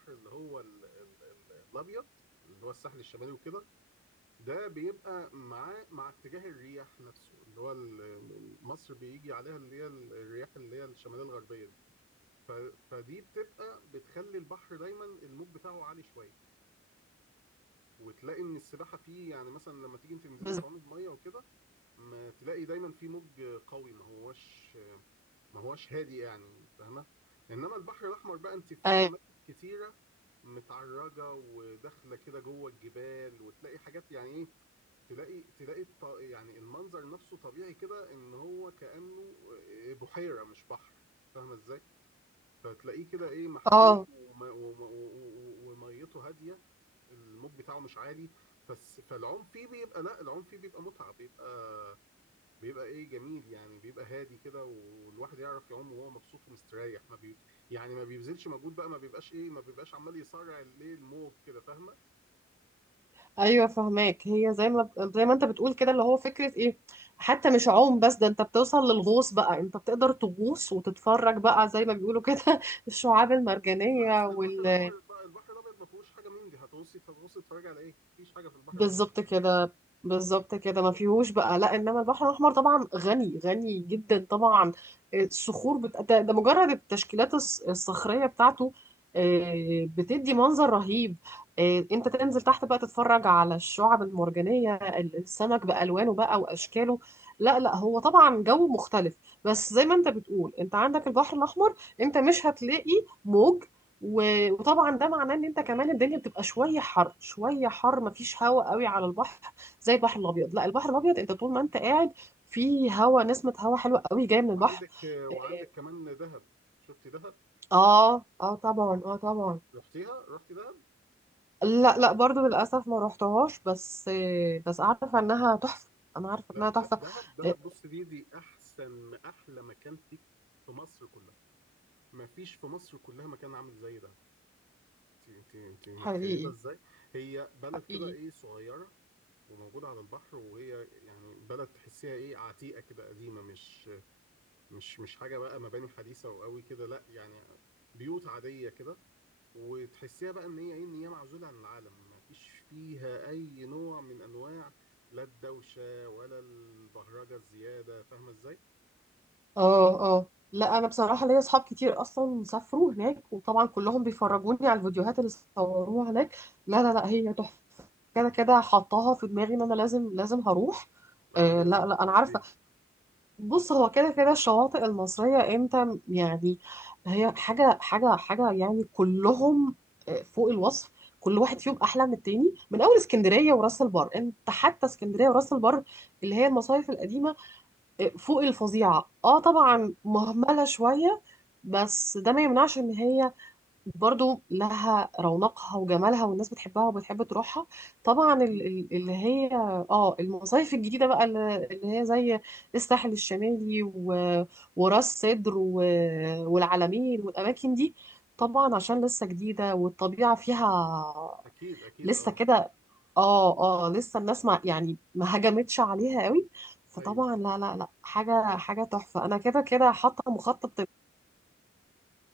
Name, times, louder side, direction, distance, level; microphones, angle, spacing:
voice 1, 0.0-2.1 2.4-3.7 4.4-11.8 12.5-16.3 18.0-21.4 22.0-25.0 25.5-27.1 27.5-29.2 29.6-30.0 30.4-34.5 35.1-40.9 41.3-41.8 42.6-46.6 47.1-52.0 52.6-57.4 57.7-62.0 73.9-79.1 114.6-116.5 116.8-117.4 119.7-120.9 126.5-130.2 130.7-131.3 132.1-134.1 135.3-138.9 139.5-144.0 144.7-147.6 147.9-149.0 149.5-154.7 155.1-158.6 171.3-172.4 189.7-189.8 198.5-198.6 211.6-212.4 216.9-217.2, right 2 dB, 75° right, 3.4 m, -44 dB
voice 2, 43.7-44.0 63.4-74.9 78.8-79.7 80.0-88.7 89.1-97.0 97.4-99.1 99.4-103.7 104.0-112.3 112.5-114.8 117.7-119.6 121.6-125.8 126.1-126.8 127.4-127.5 136.0-136.5 138.0-138.1 159.6-160.3 160.5-167.5 168.2-170.8 171.4-172.3 173.4-179.7 180.1-180.9 181.2-187.6 188.0-191.2 191.6-193.5 193.9-211.4 212.0-212.7 213.2-216.7 217.0-220.9, right 2 dB, 15° right, 0.6 m, -25 dB
head